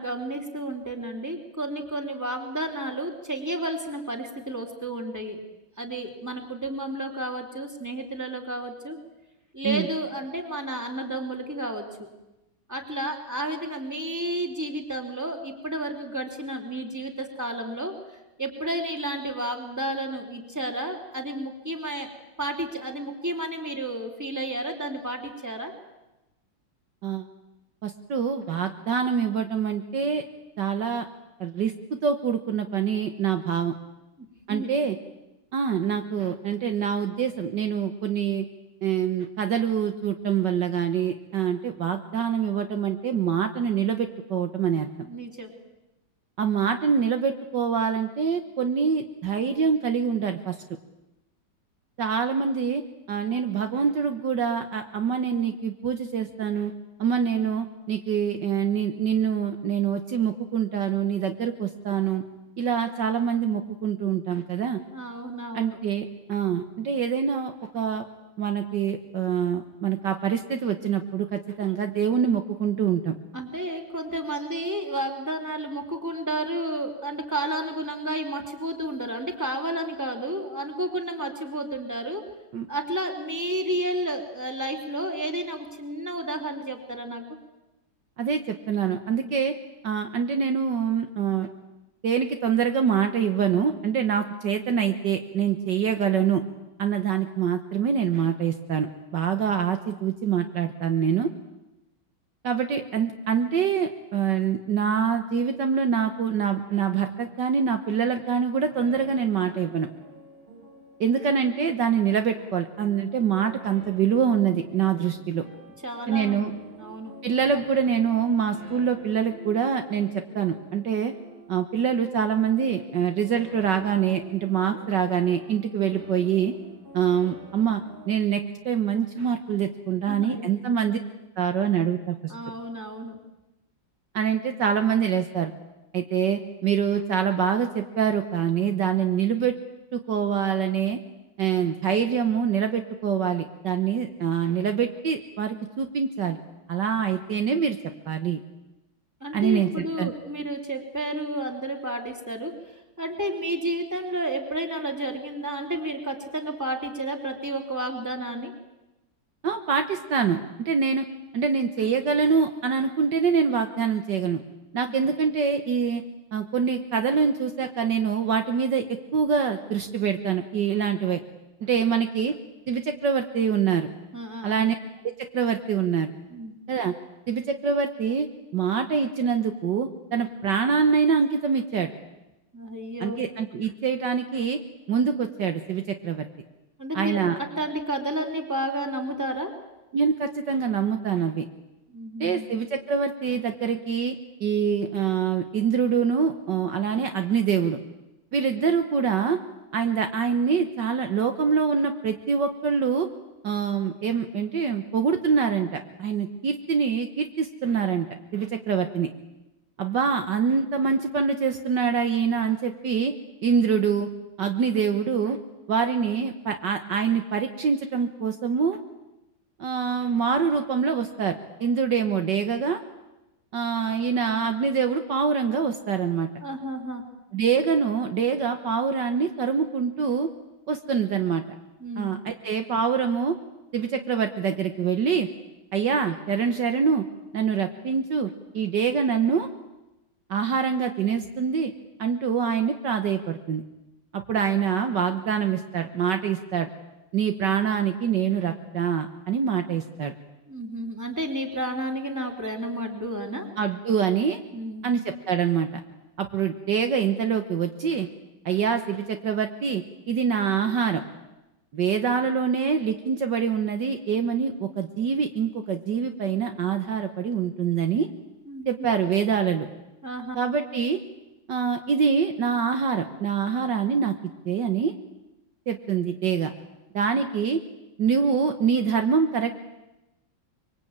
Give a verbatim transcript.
గమనిస్తూ ఉంటేనండి కొన్ని కొన్ని వాగ్దానాలు చెయ్యవలసిన పరిస్థితులు వస్తూ ఉంటాయి. అది మన కుటుంబంలో కావచ్చు, స్నేహితులలో కావచ్చు, లేదు అంటే మన అన్నదమ్ములకి కావచ్చు. అట్లా ఆ విధంగా మీ జీవితంలో ఇప్పటి వరకు గడిచిన మీ జీవిత కాలంలో ఎప్పుడైనా ఇలాంటి వాగ్దాలను ఇచ్చారా? అది ముఖ్యమై పాటించ అది ముఖ్యమని మీరు ఫీల్ అయ్యారా? దాన్ని పాటించారా? ఆ! ఫస్టు వాగ్దానం ఇవ్వటం అంటే చాలా రిస్క్‌తో కూడుకున్న పని నా భావం. అంటే ఆ! నాకు అంటే నా ఉద్దేశం నేను కొన్ని ఆహ్, కథలు చూడటం వల్ల గాని ఆహ్, అంటే వాగ్దానం ఇవ్వటం అంటే మాటను నిలబెట్టుకోవటం అని అర్థం. నిజం. ఆ మాటను నిలబెట్టుకోవాలంటే కొన్ని ధైర్యం కలిగి ఉండాలి ఫస్టు. చాలామంది ఆహ్, నేను భగవంతుడికి గూడా అ అమ్మ నేను నీకు ఈ పూజ చేస్తాను. అమ్మ నేను నీకు ఆహ్, ని నిన్ను నేను వచ్చి మొక్కుకుంటాను. నీ దగ్గరకొస్తాను. ఇలా చాలామంది మొక్కుకుంటూ ఉంటాం కదా! ఆ! అవునవును. అంటే ఆ! అంటే ఏదైనా ఒక మనకి ఆహ్, మనకు ఆ పరిస్థితి వచ్చినప్పుడు ఖచ్చితంగా దేవుణ్ణి మొక్కుకుంటూ ఉంటాం. అంటే కొంతమంది వాగ్దానాలు మొక్కుకుంటారు. అంటే కాలానుగుణంగా అయి మర్చిపోతూ ఉంటారు. అంటే కావాలని కాదు, అనుకోకుండా మర్చిపోతుంటారు. హ్మ్. అట్లా మీ రియల్ ఆహ్, లైఫ్‌లో ఏదైనా ఒక చిన్న ఉదాహరణ చెప్తారా నాకు? అదే చెప్తున్నాను. అందుకే ఆహ్, అంటే నేను ఆహ్, దేనికి తొందరగా మాట ఇవ్వను. అంటే నాకు చేతనైతే నేను చెయ్యగలను అన్న దానికి మాత్రమే నేను మాట ఇస్తాను. బాగా ఆచితూచి మాట్లాడతాను నేను. కాబట్టి అన్ అంటే ఆహ్, నా జీవితంలో నాకు నా నా భర్తకు గాని, నా పిల్లలకు గాని కూడా తొందరగా నేను మాట ఇవ్వను. ఎందుకనంటే దాన్ని నిలబెట్టుకోవాలి. అంటే మాటకు అంత విలువ ఉన్నది నా దృష్టిలో. చాలా నేను అవును. పిల్లలకు కూడా నేను మా స్కూల్‌లో పిల్లలకి కూడా నేను చెప్తాను. అంటే ఆహ్, పిల్లలు చాలామంది ఆహ్, రిజల్ట్ రాగానే అంటే మార్క్స్ రాగానే ఇంటికి వెళ్ళిపోయి ఆహ్, "అమ్మ నేను నెక్స్ట్ టైమ్ మంచి మార్కులు తెచ్చుకుంటా" అని ఎంతమంది చెప్తారో అని అడుగుతా ఫస్ట్. అవునవును. అనంటే చాలామంది లేస్తారు. అయితే మీరు చాలా బాగా చెప్పారు కానీ దాన్ని నిలబెట్టుకోవాలనే ఆహ్, ధైర్యము నిలబెట్టుకోవాలి. దాన్ని ఆహ్, నిలబెట్టి వారికి చూపించాలి. అలా అయితేనే మీరు చెప్పాలి అంటే అని నేను ఇప్పుడు చెప్తాను. మీరు చెప్పారు, అందరూ పాటిస్తారు. అంటే మీ జీవితంలో ఎప్పుడైనా అలా జరిగిందా? అంటే మీరు ఖచ్చితంగా పాటించారా ప్రతి ఒక్క వాగ్దానాన్ని? ఆ! పాటిస్తాను. అంటే నేను అంటే నేను చేయగలను అని అనుకుంటేనే నేను వాగ్దానం చేయగలను. నాకెందుకంటే ఈ ఆహ్, కొన్ని కథలను చూసాక నేను వాటి మీద ఎక్కువగా దృష్టి పెడతాను. ఈ ఇలాంటివే. అంటే మనకి 'శివ చక్రవర్తి' ఉన్నారు. ఆ! ఆ! ఆ! అలానే 'బలి చక్రవర్తి' ఉన్నారు. హ్మ్. కదా! 'శివ చక్రవర్తి' మాట ఇచ్చినందుకు తన ప్రాణాన్నైనా అంకితం ఇచ్చాడు. అయ్యో! అంకి అంటే ఇచ్చేయటానికి ముందుకొచ్చాడు 'శివ చక్రవర్తి.' అంటే ఆయన మీరు అట్లాంటి కథలన్నీ బాగా నమ్ముతారా? నేను ఖచ్చితంగా నమ్ముతానవి. అంటే హుహు. శివ చక్రవర్తి దగ్గరికి ఈ ఆహ్, ఇంద్రుడును ఆహ్, అలానే అగ్నిదేవుడు వీళ్ళిద్దరూ కూడా ఆయన ద ఆయన్ని చాలా లోకంలో ఉన్న ప్రతి ఒక్కళ్ళు ఆహ్, ఏం ఏంటి పొగుడుతున్నారంట. ఆయన కీర్తిని కీర్తిస్తున్నారంట శివ చక్రవర్తిని. అబ్బా! అంత మంచి పనులు చేస్తున్నాడా ఈయన అని చెప్పి ఇంద్రుడు, అగ్నిదేవుడు వారిని ప ఆ ఆయన్ని పరీక్షించటం కోసము ఆహ్, మారు రూపంలో వస్తారు. ఇంద్రుడేమో డేగగా ఆహ్, ఈయన అగ్నిదేవుడు పావురంగా వస్తారనమాట. ఆహాహా! డేగను డేగ పావురాన్ని తరుముకుంటూ వస్తున్నదనమాట. ఆ! హ్మ్. అయితే పావురము శిబిచక్రవర్తి దగ్గరికి వెళ్ళి, "అయ్యా! శరణు శరణు నన్ను రక్షించు. ఈ డేగ నన్ను ఆహారంగా తినేస్తుంది" అంటూ ఆయన్ని ప్రాధేయపడుతుంది. అప్పుడు ఆయన వాగ్దానం ఇస్తాడు. మాట ఇస్తాడు. "నీ ప్రాణానికి నేను రక్ష" అని మాట ఇస్తాడు. హుహు. అంటే నీ ప్రాణానికి నా ప్రాణం అడ్డు అనా? అడ్డు అని, హ్మ్. అని చెప్తాడనమాట. అప్పుడు డేగ ఇంతలోకి వచ్చి, "అయ్యా శిబి చక్రవర్తి ఇది నా ఆహారం. వేదాలలోనే లిఖించబడి ఉన్నది ఏమని ఒక జీవి ఇంకొక జీవి పైన ఆధారపడి ఉంటుందని" హుహు. చెప్పారు వేదాలలో. ఆహా! కాబట్టి ఆహ్, ఇది నా ఆహారం. నా ఆహారాన్ని నాకిచ్చేయి అని చెప్తుంది డేగ. దానికి "నువ్వు నీ ధర్మం కరెక్ట్"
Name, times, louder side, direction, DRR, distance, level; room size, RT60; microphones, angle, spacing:
voice 1, 0.0-5.4 5.8-9.0 9.5-12.1 12.7-17.9 18.4-22.1 22.4-25.7 34.2-34.7 45.0-45.5 64.9-65.8 73.3-82.2 82.7-87.2 89.2-89.3 115.8-116.5 116.8-117.1 130.1-130.5 132.3-133.2 149.2-158.5 164.8-165.0 174.1-174.7 176.3-176.5 182.5-183.2 186.8-189.5 191.9-192.5 226.4-227.0 231.8-232.1 250.5-253.5 254.5-254.9 268.5-268.9 270.0-270.4, right 1 dB, 10° right, 3 dB, 3.3 m, -31 dB
voice 2, 27.8-30.2 30.6-31.1 31.4-31.7 32.0-33.7 34.5-35.0 35.5-38.4 38.8-44.9 46.4-50.6 52.0-52.8 53.1-56.7 57.0-62.2 62.6-64.8 65.5-68.1 68.4-73.1 82.5-82.7 88.2-89.5 89.8-91.5 92.0-96.4 96.8-101.3 102.4-109.9 111.0-115.4 116.1-116.5 117.2-121.1 121.5-126.5 126.9-127.8 128.1-131.0 131.4-132.3 134.1-135.5 135.9-139.5 139.9-141.0 141.4-146.4 146.7-147.8 148.1-148.4 149.3-149.7 150.0-150.1 159.4-161.1 161.3-164.4 164.7-166.0 166.3-168.9 169.1-171.2 171.6-172.4 172.7-173.9 174.4-174.8 175.2-176.1 176.7-176.9 177.3-178.3 178.5-181.9 183.0-184.6 184.9-186.3 186.9-187.4 189.9-191.5 192.2-194.2 194.4-197.8 198.3-199.4 199.7-203.1 203.4-208.1 208.3-209.1 209.8-213.1 213.4-214.1 214.4-215.4 215.7-218.8 219.6-222.8 223.5-226.3 227.3-230.3 230.7-231.4 232.0-233.4 233.7-235.3 235.7-237.0 237.3-239.5 240.3-241.7 242.0-243.6 244.1-246.7 247.1-250.1 253.6-254.4 254.8-255.8 256.2-258.1 258.5-261.0 261.7-268.1 268.7-269.7 270.4-271.0 271.5-274.1 274.5-274.9 275.7-276.5 276.9-277.6 278.0-279.5, right 7 dB, 65° right, 7 dB, 1.8 m, -25 dB
sound 1, 108.7-128.3, right 2 dB, 85° right, 8.4 m, -48 dB
25.0 x 23.5 x 8.9 m, 0.98 s
omnidirectional pair, 2.1 m